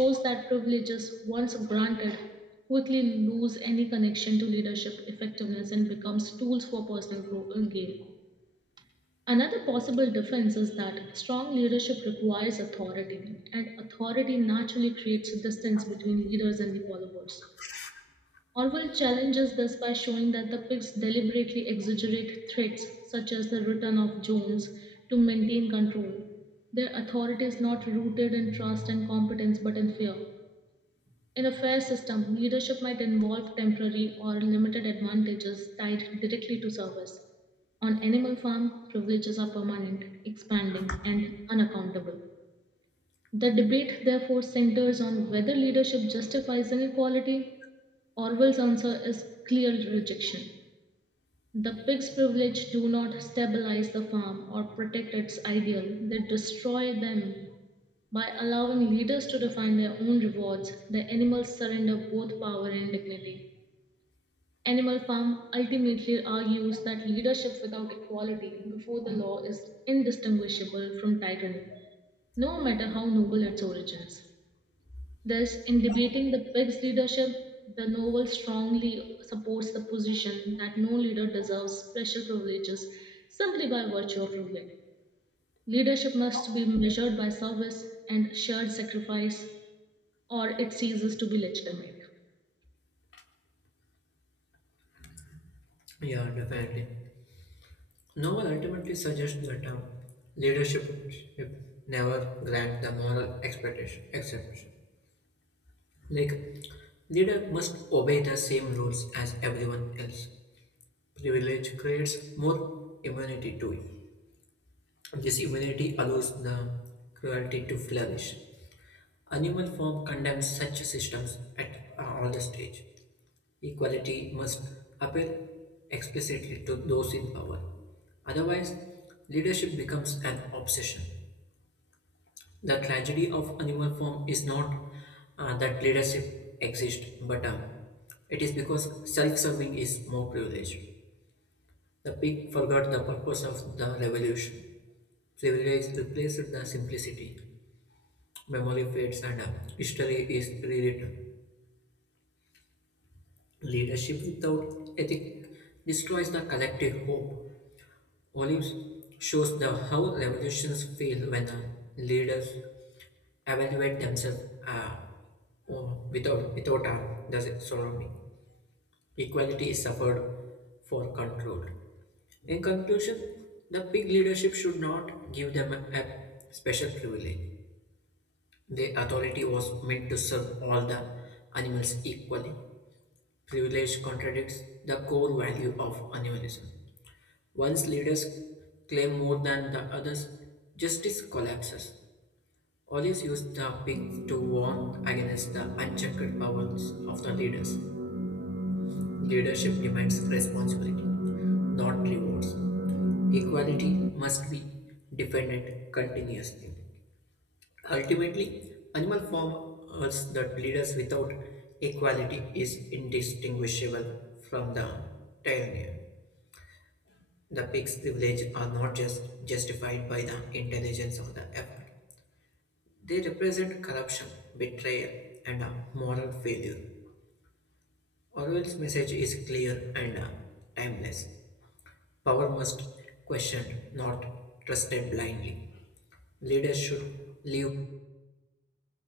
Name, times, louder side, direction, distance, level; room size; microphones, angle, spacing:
voice 1, 0.0-2.3 2.7-8.0 9.3-17.4 18.5-26.3 26.7-30.3 31.4-37.1 37.8-42.2 43.3-47.5 48.2-50.5 51.5-57.5 58.1-63.4 64.6-71.7 72.4-74.2 75.2-77.4 77.8-84.7 85.7-89.5 90.3-92.0, right 1 dB, 25° right, 2.8 m, -29 dB
voice 2, 17.6-17.9 40.7-40.8 75.9-76.0 86.3-86.4 95.0-95.4 96.0-97.0 98.2-99.9 100.4-101.5 101.9-104.6 106.1-110.3 111.2-112.7 113.0-113.8 115.1-116.7 117.2-118.4 118.9-119.0 119.3-122.7 123.6-124.6 125.0-125.4 125.9-127.6 128.2-128.8 129.3-131.1 132.6-136.3 136.6-137.7 138.3-140.8 142.0-144.7 145.4-147.3 148.5-151.2 153.6-154.7 155.0-155.3 155.9-157.4 158.3-158.7 159.2-161.7 162.0-162.6 163.5-165.0 165.7-168.2 169.2-170.3 170.9-171.7 172.4-173.2 173.7-176.1 176.6-177.4 178.7-181.1 181.5-182.6 183.5-186.7 187.5-188.3 188.9-190.3 190.8-191.9 192.9-197.8 199.2-201.1 201.7-202.5 203.3-204.7 205.1-206.8 207.8-208.6 208.9-211.4 211.8-214.1 214.4-215.1 215.4-216.0 216.5-216.8 217.1-217.2 217.5-221.7 223.0-225.1 225.4-226.8 228.3-230.4 230.8-231.2 232.3-232.8 233.3-234.3 234.7-235.6 236.4-237.1 237.4-237.7, left 1 dB, 85° left, 3.9 m, -31 dB
sound 1, 193.9-204.1, equal, 85° right, 1.6 m, -31 dB
27.5 x 23.5 x 9.1 m
head